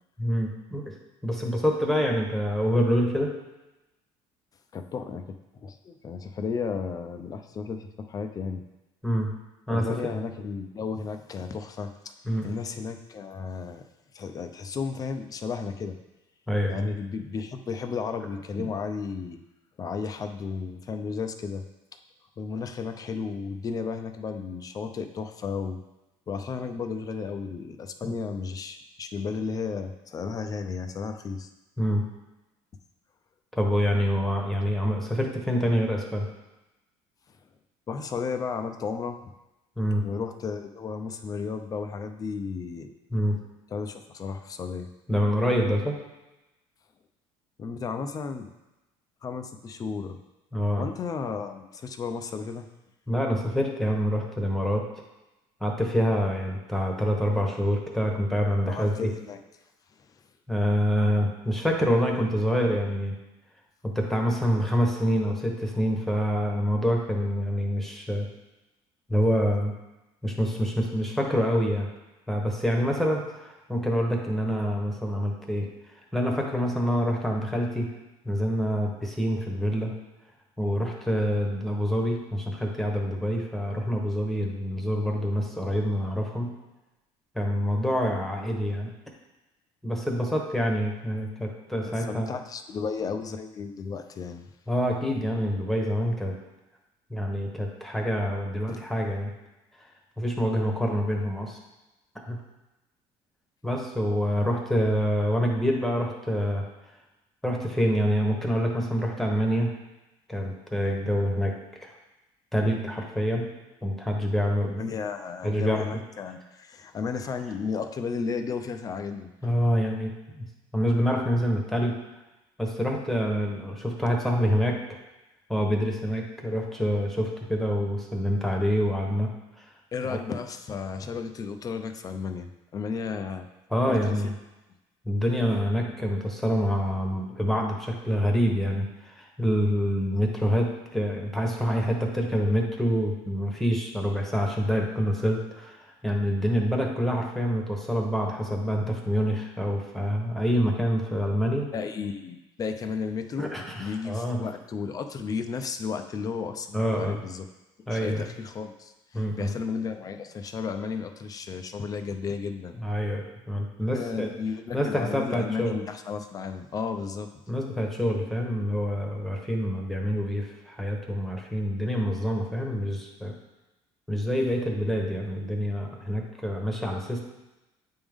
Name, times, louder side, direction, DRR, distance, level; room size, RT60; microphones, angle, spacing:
voice 1, 0.2-1.0 1.2-3.3 9.0-9.3 9.7-9.8 12.3-12.4 16.5-16.9 31.8-32.0 33.6-36.3 39.8-40.0 43.1-43.4 45.1-46.0 50.5-50.8 53.1-54.9 55.6-59.1 60.5-63.1 63.8-68.3 69.1-69.7 70.2-71.9 72.3-75.7 76.1-77.9 78.2-79.9 80.6-86.5 87.3-88.9 89.8-92.3 94.7-96.4 97.1-99.3 100.2-101.6 102.3-102.4 103.6-106.6 107.4-109.7 110.3-111.5 111.8-111.9 112.5-113.5 113.8-114.8 115.4-115.9 119.4-120.5 120.7-121.9 122.6-125.0 125.5-129.3 129.6-129.7 130.1-130.2 133.7-134.3 135.0-151.7 153.4-154.4 156.7-157.2 157.9-158.3 159.1-159.5 162.8-164.3 164.7-165.7 167.5-173.3 174.1-177.2, equal, ahead, 0 dB, 1.0 m, -26 dB
voice 2, 4.7-8.6 9.7-11.9 12.4-13.9 14.1-16.0 16.7-19.4 19.8-21.6 22.4-25.8 26.3-31.5 37.3-37.4 37.9-39.2 40.0-42.9 43.7-44.9 47.6-48.5 49.2-50.2 50.8-52.7 58.7-59.4 60.0-60.1 92.0-94.5 98.7-98.8 114.8-119.3 129.9-133.5 133.8-134.2 151.7-153.5 153.8-157.5 157.9-162.8 163.9-167.3, left 5 dB, 30° left, 7 dB, 0.5 m, -33 dB
8.6 x 3.6 x 3.5 m, 1.0 s
cardioid pair, 120°, 12 cm